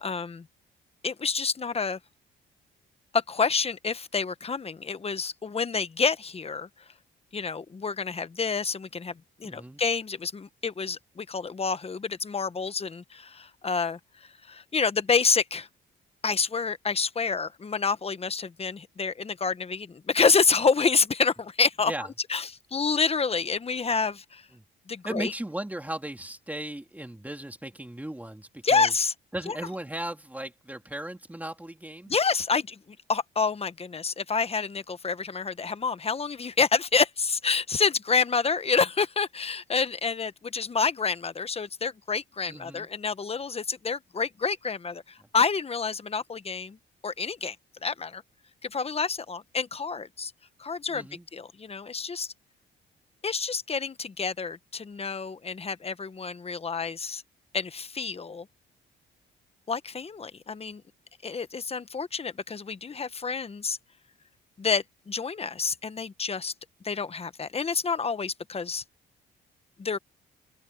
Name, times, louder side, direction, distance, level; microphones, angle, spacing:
voice 1, 0.0-0.5 1.0-2.0 3.1-6.7 7.3-9.1 9.4-14.0 14.5-15.7 16.2-21.9 22.3-24.4 24.9-25.3 28.6-29.1 29.5-29.6 32.1-46.8 47.0-47.6 47.8-48.2 48.6-50.3 50.6-51.1 51.3-52.3 53.2-57.2 57.5-58.5 59.7-60.8 61.2-63.8 64.6-66.5 66.8-68.8 69.8-70.0, left 5 dB, 30° left, 1.2 m, -28 dB
voice 2, 9.4-9.8 21.9-22.1 24.5-24.6 25.0-28.9 29.3-32.1 42.5-42.9 50.9-51.3, right 1 dB, 10° right, 3.6 m, -36 dB
cardioid pair, 90°, 20 cm